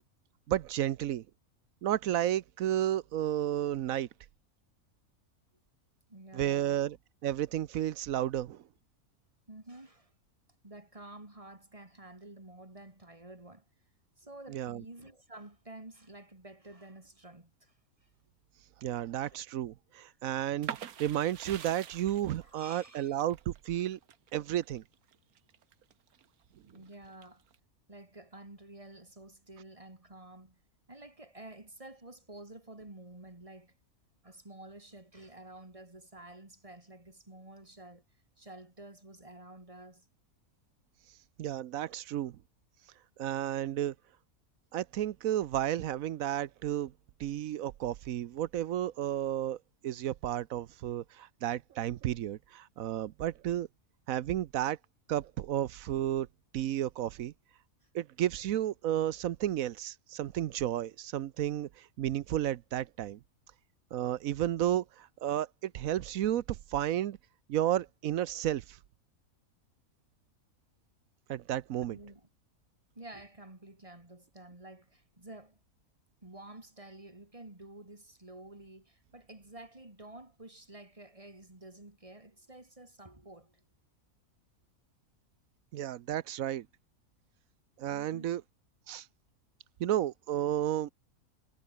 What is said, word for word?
but gently, not like uh, uh, night Yeah. where everything feels louder. Mm-hmm. The calm hearts can handle the more than tired one. So the Yeah, peace is sometimes like better than a strength. yeah, that's true. And reminds you that you are allowed to feel everything. Yeah, like uh, unreal, so still and calm, and like uh, itself was paused for the moment, like a smaller shuttle around us. The silence felt like a small shel- shelters was around us. Yeah, that's true. And uh, I think uh, while having that uh, tea or coffee, whatever uh, is your part of uh, that time period, uh, but uh, having that cup of uh, tea or coffee, it gives you uh, something else, something joy, something meaningful at that time. Uh, even though uh, it helps you to find your inner self at that moment. Yeah, I completely understand. Like the warmth tell you you can do this slowly, but exactly don't push like uh, it doesn't care. It's like a support. Yeah, that's right. And Mm-hmm. uh, you know. Uh,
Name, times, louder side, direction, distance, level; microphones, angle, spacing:
voice 1, 0.5-1.2 1.8-4.1 6.3-7.0 7.2-8.6 14.5-14.8 18.8-24.0 24.3-24.8 41.4-42.4 43.2-43.9 44.7-46.9 47.2-49.6 49.8-53.7 54.1-54.8 55.1-56.3 56.5-57.3 57.9-63.2 63.9-67.2 67.5-68.8 71.3-72.0 85.7-86.7 87.8-88.4 88.9-89.1 89.8-90.9, right 12 dB, 75° right, 1.1 m, -32 dB
voice 2, 6.1-6.9 9.5-10.1 10.6-13.6 14.2-17.7 18.0-18.1 19.2-19.4 22.4-23.2 26.6-27.4 27.9-30.6 30.9-33.7 34.2-38.0 38.4-40.1 57.8-57.9 71.9-72.3 72.9-75.6 76.2-83.6 87.9-88.3, right 2 dB, 20° right, 3.3 m, -50 dB
sound 1, 20.6-26.3 26.7-27.6, right 9 dB, 90° right, 1.6 m, -45 dB
omnidirectional pair, 1.5 m